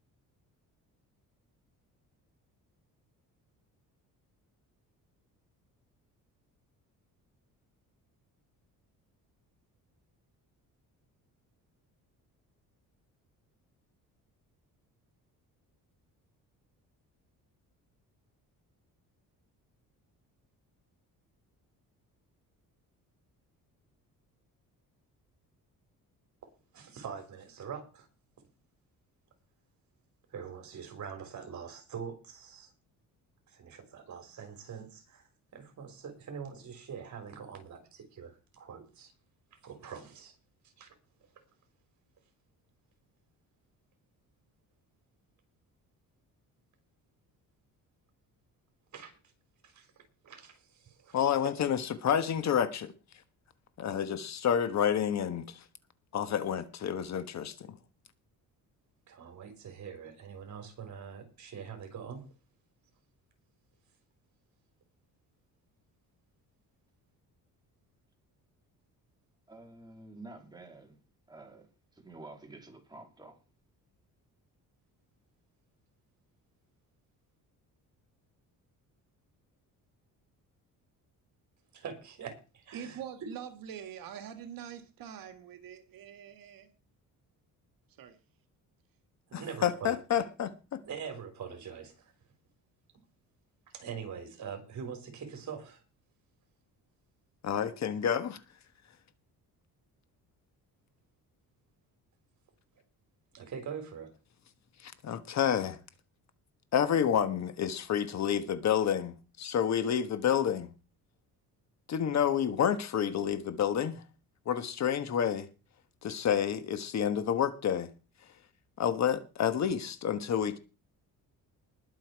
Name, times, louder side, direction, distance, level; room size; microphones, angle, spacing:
voice 1, 26.7-28.1 30.3-32.7 33.5-39.1 39.5-40.4 40.8-41.0 48.9-49.2 49.6-51.3 53.9-54.0 59.1-62.3 81.7-83.3 89.3-90.0 90.8-92.1 93.7-95.8 103.3-104.1, right 7 dB, 50° right, 4.4 m, -44 dB
voice 2, 51.1-52.9 53.8-55.6 56.1-57.7 89.3-90.8 97.4-98.4 104.8-105.8 106.7-110.7 111.9-114.0 114.4-115.5 116.0-117.9 118.8-120.6, left 8 dB, 50° left, 1.3 m, -29 dB
voice 3, 69.5-71.0 71.3-71.7 72.0-73.4, right 2 dB, 10° right, 2.9 m, -49 dB
voice 4, 82.7-86.7 88.0-88.2, right 9 dB, 70° right, 1.7 m, -44 dB
20.5 x 7.0 x 4.7 m
cardioid pair, 145°, 36 cm